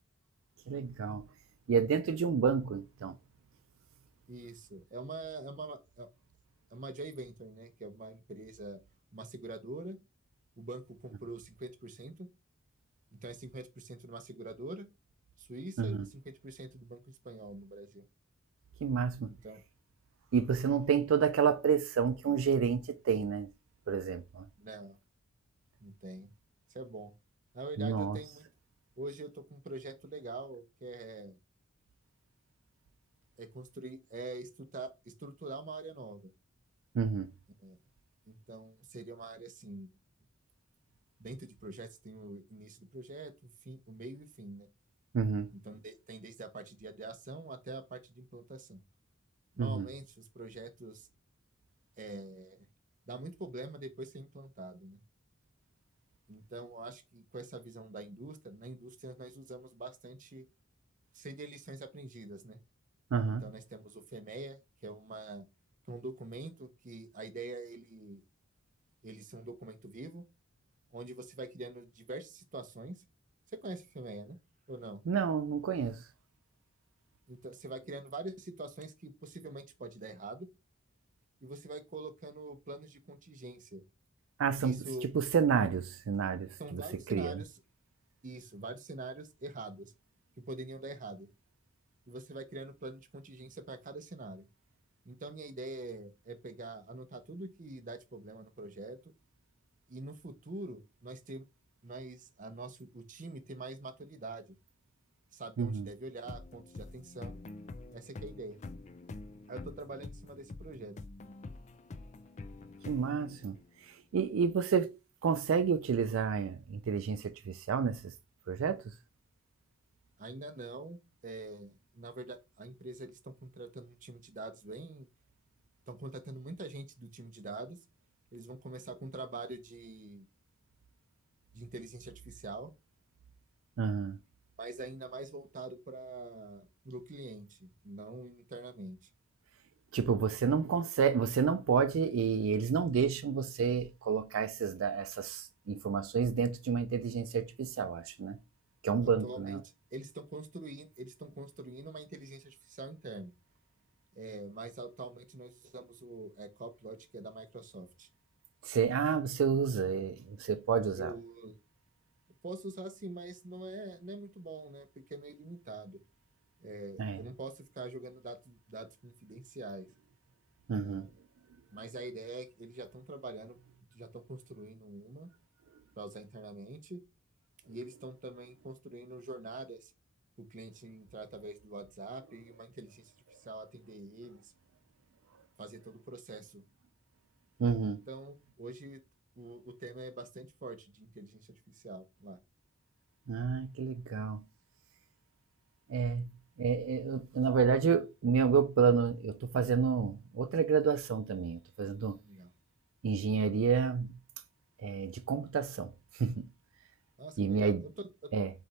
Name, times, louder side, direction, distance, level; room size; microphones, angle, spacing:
voice 1, 0.7-1.3 1.7-3.2 15.8-16.0 18.8-19.3 20.3-23.5 23.9-24.5 27.8-28.2 36.9-37.3 45.1-45.5 49.6-49.9 63.1-63.4 75.1-76.1 84.4-86.8 87.1-87.3 105.6-105.9 112.9-113.6 113.8-115.0 115.2-118.1 118.5-118.9 133.8-134.2 139.9-148.4 148.8-149.6 158.6-161.1 167.0-167.2 170.7-171.1 187.6-188.0 193.3-194.4 195.9-196.3 196.6-202.2 203.0-204.2 204.8-206.5 207.4-207.8 208.3-208.5, right 6 dB, 75° right, 0.4 m, -30 dB
voice 2, 4.3-6.1 6.7-8.8 9.1-10.0 10.6-12.3 13.1-14.9 15.4-18.1 19.3-19.6 24.6-25.0 25.8-26.3 26.7-27.1 27.5-28.5 29.0-31.4 33.4-36.3 37.6-37.8 38.3-39.9 41.2-44.7 45.6-48.8 49.5-51.1 52.0-52.7 53.1-55.0 56.3-60.5 61.1-62.6 63.3-65.4 65.9-68.2 69.0-70.2 70.9-73.0 73.6-74.4 74.7-75.0 77.3-80.5 81.4-83.8 84.6-85.1 86.6-87.5 88.2-89.9 90.5-91.3 92.1-94.5 95.0-99.0 99.9-101.5 101.8-104.5 105.3-107.4 107.9-108.6 109.5-110.9 120.2-125.1 125.9-127.8 128.3-130.3 131.5-132.7 134.6-139.0 149.2-149.6 149.9-153.3 154.1-158.1 161.0-161.6 162.4-166.0 166.6-169.9 170.8-171.1 171.7-173.6 173.9-175.3 176.0-177.0 177.7-179.9 180.4-183.1 183.4-184.5 185.6-186.6 188.1-189.0 189.4-192.4 202.2-202.5 207.2-207.7, right 2 dB, 40° right, 0.7 m, -45 dB
sound 1, 106.2-113.9, left 3 dB, 35° left, 0.4 m, -47 dB
3.9 x 3.3 x 4.1 m
head